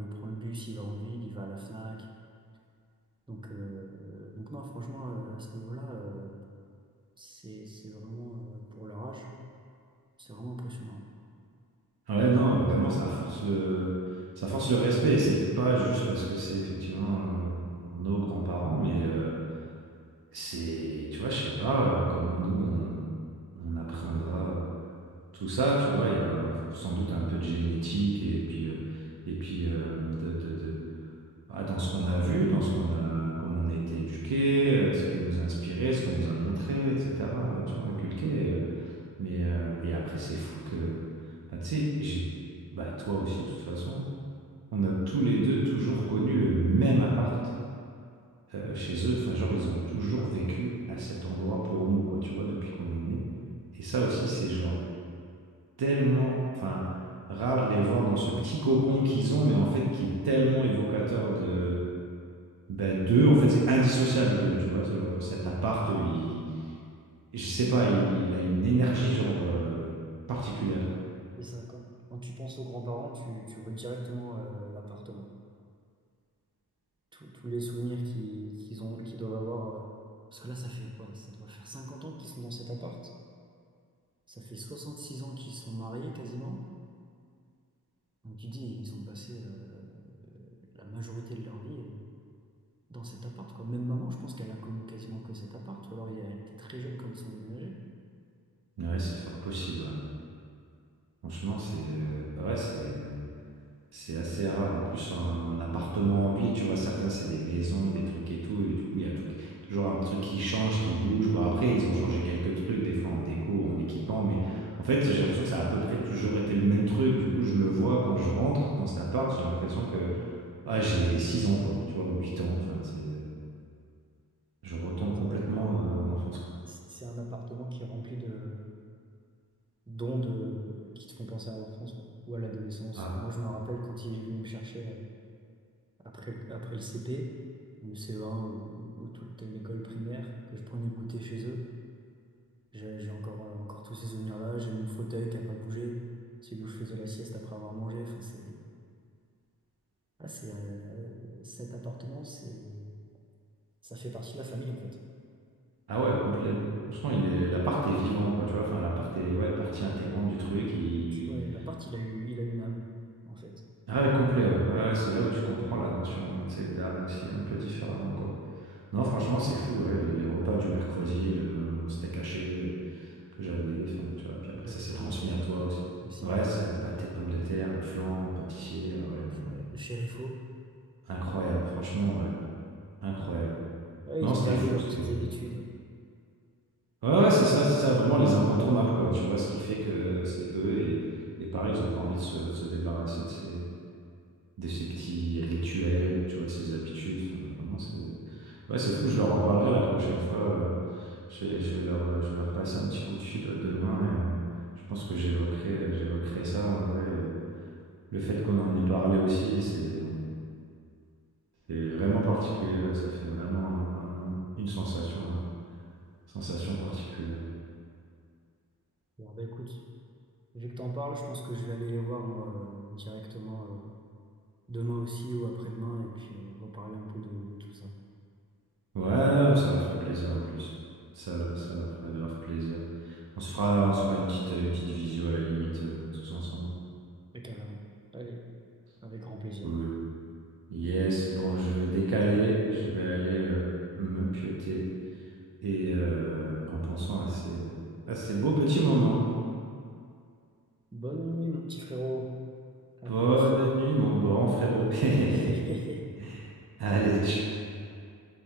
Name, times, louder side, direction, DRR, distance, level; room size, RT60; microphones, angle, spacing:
voice 1, 0.0-2.1 3.3-6.4 7.2-9.3 10.2-11.0 48.6-48.8 71.4-75.3 77.1-79.9 80.3-83.1 84.3-86.6 88.2-92.0 92.9-97.8 125.0-125.5 126.7-128.6 129.9-135.0 136.1-137.3 137.8-141.6 142.7-146.0 146.4-148.7 150.2-153.0 153.8-155.0 161.1-162.9 163.2-163.5 174.5-175.5 176.0-176.4 179.3-180.4 184.1-185.7 219.2-219.8 220.5-223.9 224.7-227.9 237.3-237.8 238.1-238.4 239.0-239.7 250.9-252.3 253.0-253.5 255.3-256.1, right 1 dB, 15° right, 1 dB, 0.4 m, -38 dB
voice 2, 12.1-13.9 14.4-19.3 20.3-23.0 23.6-24.6 25.3-30.8 31.5-38.9 39.2-41.0 41.5-42.2 42.7-44.1 44.7-47.4 48.5-53.2 53.7-54.7 55.8-56.8 57.3-61.8 62.7-66.4 67.3-69.9 70.3-70.9 98.8-100.0 101.2-103.2 103.9-109.1 109.4-120.3 120.7-123.3 124.6-126.4 133.0-133.1 155.9-156.6 156.9-161.3 163.9-168.3 168.7-173.0 173.4-175.8 176.2-179.7 181.1-182.3 183.0-183.5 184.2-185.1 187.0-191.0 191.4-193.6 194.6-204.4 204.9-207.3 208.1-210.2 211.7-215.4 216.3-217.4 228.9-230.7 231.1-236.7 239.6-239.9 240.7-243.6 244.0-244.8 245.6-247.7 248.1-249.2 253.1-255.5 256.8-257.4, right 2 dB, 75° right, -3 dB, 0.6 m, -28 dB
3.4 x 3.3 x 4.4 m, 2.2 s
wide cardioid pair, 70°, 38 cm